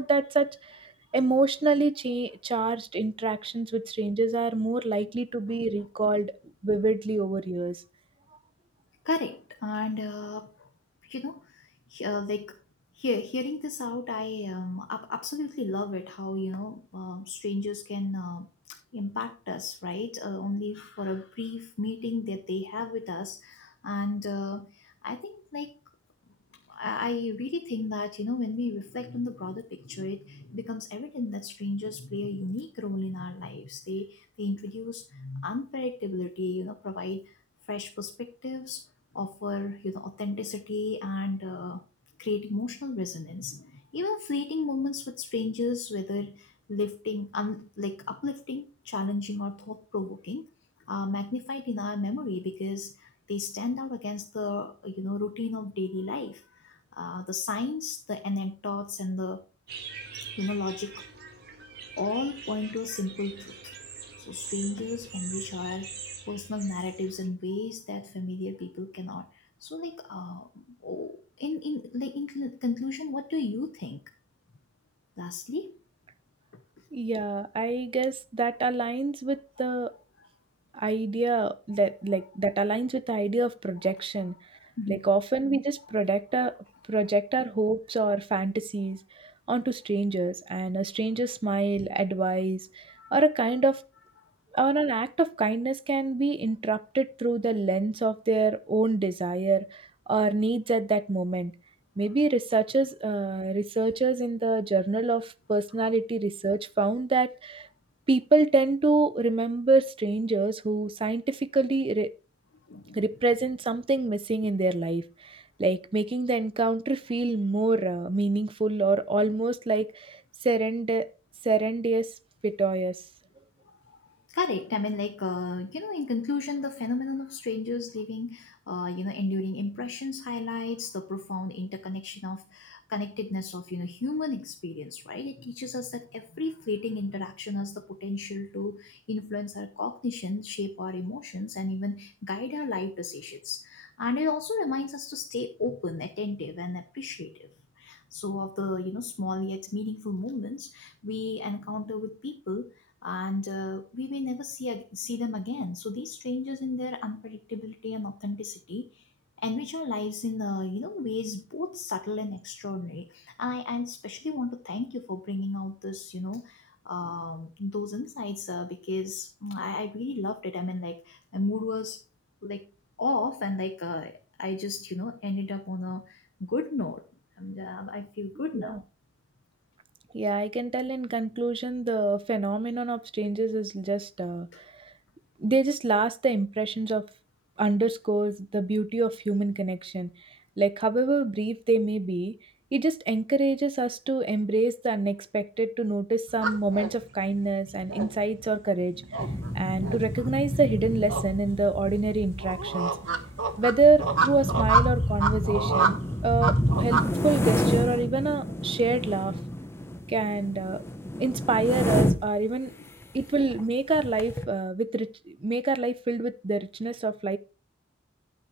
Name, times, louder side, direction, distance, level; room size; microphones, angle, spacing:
voice 1, 0.0-6.3 6.6-7.8 76.9-79.9 80.7-84.3 84.9-86.5 86.9-93.8 94.5-101.5 102.0-107.7 108.1-112.1 112.9-121.1 121.4-122.1 122.4-123.0 178.5-178.8 180.1-184.9 185.4-187.1 187.6-190.3 190.6-192.3 192.7-199.0 199.5-202.9 203.6-209.4 210.1-210.8 211.2-212.7 213.1-217.4, right 3 dB, 30° right, 0.4 m, -26 dB
voice 2, 9.0-10.7 11.0-12.6 12.9-25.7 26.7-37.3 37.7-38.9 39.1-41.8 42.2-50.5 50.9-59.4 60.3-61.0 62.0-63.7 64.2-66.0 66.3-74.0 75.2-75.7 84.8-85.1 93.0-93.2 105.8-105.9 112.7-113.0 123.7-124.0 124.3-147.5 147.8-152.7 153.0-159.1 159.4-172.0 172.4-172.6 173.0-177.0 177.4-178.8 212.6-212.8, left 3 dB, 70° left, 0.8 m, -33 dB
sound 1, 59.7-67.3, right 6 dB, 55° right, 1.9 m, -42 dB
sound 2, 196.3-207.1, right 4 dB, 85° right, 1.0 m, -28 dB
sound 3, 199.2-212.4 213.0-213.2 213.5-213.6 213.9-214.5, left 1 dB, 15° left, 0.7 m, -29 dB
9.8 x 8.9 x 3.1 m
head